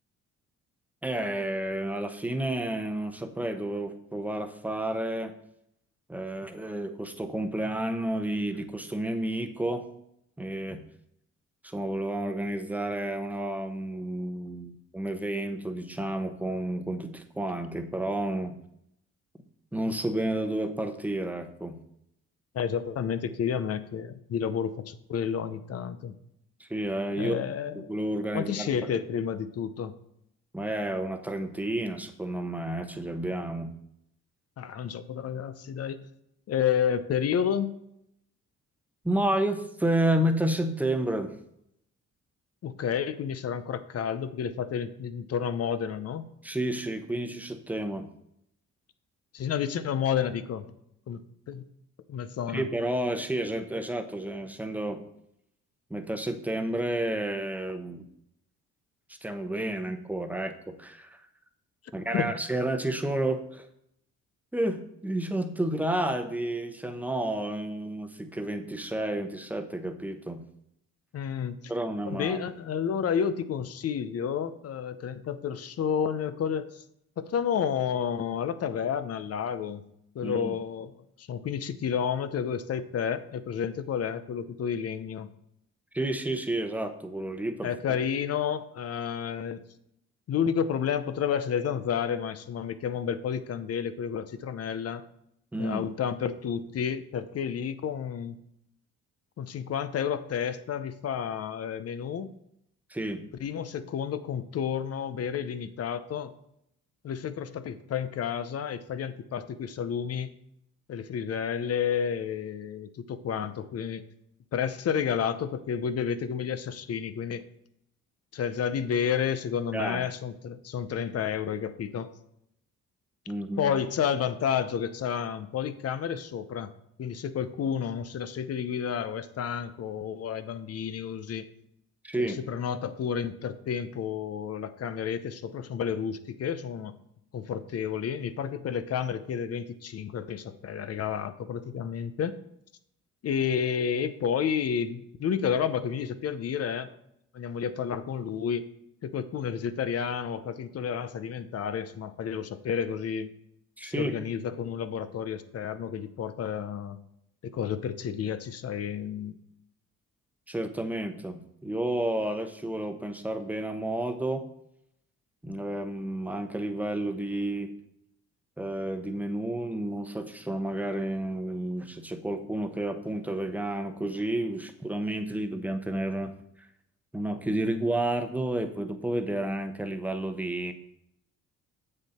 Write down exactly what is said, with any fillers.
Eh, alla fine non saprei, dovevo provare a fare eh, eh, questo compleanno di, di questo mio amico e insomma volevamo organizzare una- un, un evento, diciamo, con, con tutti quanti, però non so bene da dove partire, ecco. Eh, esattamente, chiedi a me che di lavoro faccio quello ogni tanto. Sì, eh, io Eh, volevo Quanti organizzare, siete prima di tutto? ma è una trentina, secondo me, eh, ce li abbiamo. Ah, è un gioco da ragazzi, dai. Eh, periodo? Ma io f- a metà settembre. Ok, quindi sarà ancora caldo perché le fate intorno a Modena, no? Sì, sì, quindici settembre. Sì, sì, no, vicino a Modena, dico, come, come Sì, zona. però sì, esatto, esatto, se- essendo metà settembre eh, stiamo bene ancora, ecco. Magari la sera ci sono eh, diciotto gradi, diciannove, anziché ventisei, ventisette, capito? Mm, Però non è Va bene, male. allora io ti consiglio eh, trenta persone, cose- facciamo alla taverna, al lago, Mm. quello, sono quindici chilometri dove stai te, hai presente qual è? Quello tutto di legno. Sì, sì, sì, esatto, quello lì, È perfetto. carino, eh, l'unico problema potrebbe essere le zanzare, ma insomma mettiamo un bel po' di candele, quelli con la citronella, eh, Mm. autan per tutti, perché lì con, con cinquanta euro a testa vi fa eh, menù, Sì. primo, secondo, contorno, bere illimitato, le sue crostate che fa in casa e fa gli antipasti con i salumi, e le friselle e tutto quanto. Quindi prezzo è regalato perché voi bevete come gli assassini, quindi c'è già di bere, secondo me, Chiaro. sono trenta euro, hai capito? Mhm. Poi c'ha il vantaggio che c'ha un po' di camere sopra, quindi se qualcuno non se la sente di guidare o è stanco o ha i bambini così, e si Sì. prenota pure in- per tempo la cameretta sopra, sono belle rustiche, sono confortevoli. Mi pare che per le camere chiede venticinque, pensa a te, è regalato praticamente. E, e poi l'unica roba che mi dice per dire è, andiamo lì a parlare con lui, se qualcuno è vegetariano o ha qualche intolleranza alimentare, insomma, faglielo sapere così si Sì. organizza con un laboratorio esterno che gli porta le cose per celiaci, sai. Certamente, io adesso ci volevo pensare bene a modo, ehm, anche a livello di, eh, di menù, non so, ci sono magari, mm, se c'è qualcuno che appunto è vegano così, sicuramente gli dobbiamo tenere un occhio di riguardo e poi dopo vedere anche a livello di,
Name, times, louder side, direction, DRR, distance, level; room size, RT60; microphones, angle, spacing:
voice 1, 1.0-5.3 6.1-9.9 10.4-10.8 11.6-18.6 19.7-21.8 26.6-27.4 27.7-28.7 30.5-33.7 39.0-41.4 46.4-48.1 52.5-55.0 55.9-58.0 59.1-61.2 61.9-63.7 64.5-70.4 71.7-72.4 80.2-80.5 85.9-88.0 95.5-95.8 102.9-103.3 119.7-120.1 123.3-123.7 132.0-132.4 153.8-154.1 160.5-164.4 165.4-167.7 168.6-176.3 177.1-180.7, right 1 dB, 5° right, 7 dB, 0.9 m, -31 dB
voice 2, 22.5-26.1 27.2-27.9 28.3-30.0 34.6-36.0 36.5-37.7 42.6-46.2 49.3-50.7 51.1-51.2 51.5-51.6 52.1-52.7 62.1-62.3 71.1-71.6 72.1-76.8 77.2-79.8 80.1-85.3 87.6-89.6 90.3-95.0 95.6-98.4 99.4-102.3 103.4-106.3 107.0-110.3 110.9-114.0 114.5-117.4 118.3-122.1 123.6-126.7 127.0-131.5 132.1-137.0 137.3-142.4 143.2-146.9 147.3-148.7 149.0-153.3 153.8-157.0 157.4-159.4, left 8 dB, 55° left, 12 dB, 0.7 m, -30 dB
7.4 x 6.6 x 4.3 m, 0.76 s
cardioid pair, 90°, 30 cm